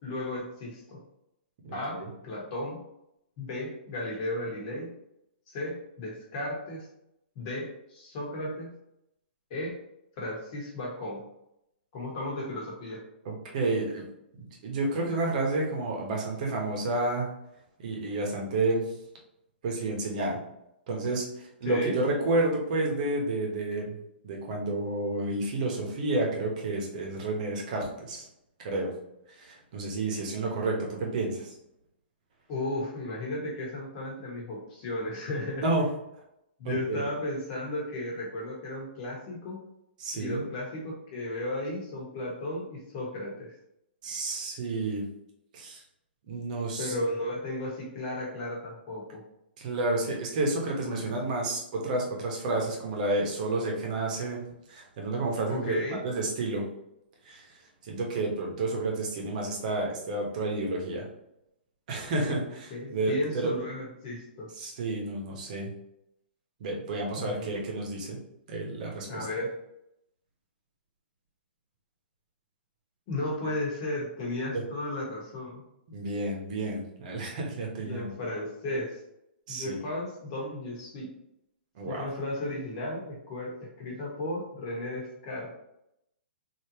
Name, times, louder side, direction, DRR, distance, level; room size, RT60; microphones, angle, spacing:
voice 1, 0.0-1.0 1.7-2.0 2.2-2.8 3.4-4.9 5.5-6.9 7.3-8.7 9.5-9.7 10.2-11.2 11.9-13.0 21.6-21.9 32.5-35.6 36.6-39.6 40.1-43.5 46.8-49.2 50.8-51.0 55.5-56.0 62.1-62.4 62.7-64.5 67.2-67.6 69.1-69.5 73.1-75.6 77.8-79.0 79.5-81.1 81.8-85.5, left 1 dB, 35° left, -3 dB, 1.2 m, -34 dB
voice 2, 1.6-2.1 13.2-14.1 14.3-17.3 17.8-18.8 19.6-20.4 20.9-24.0 24.2-28.3 28.6-28.9 29.3-31.5 35.6-35.9 36.6-37.0 40.0-40.4 44.0-45.0 45.5-45.8 46.3-46.9 49.6-54.4 54.7-56.6 57.2-57.5 57.8-61.1 61.9-63.5 64.6-65.7 66.6-68.2 68.5-69.2 74.5-74.6 75.9-78.1 79.5-79.8 81.7-82.1, right 2 dB, 40° right, -1 dB, 1.0 m, -30 dB
3.4 x 2.7 x 2.8 m, 0.82 s
hypercardioid pair, 160°, 6 cm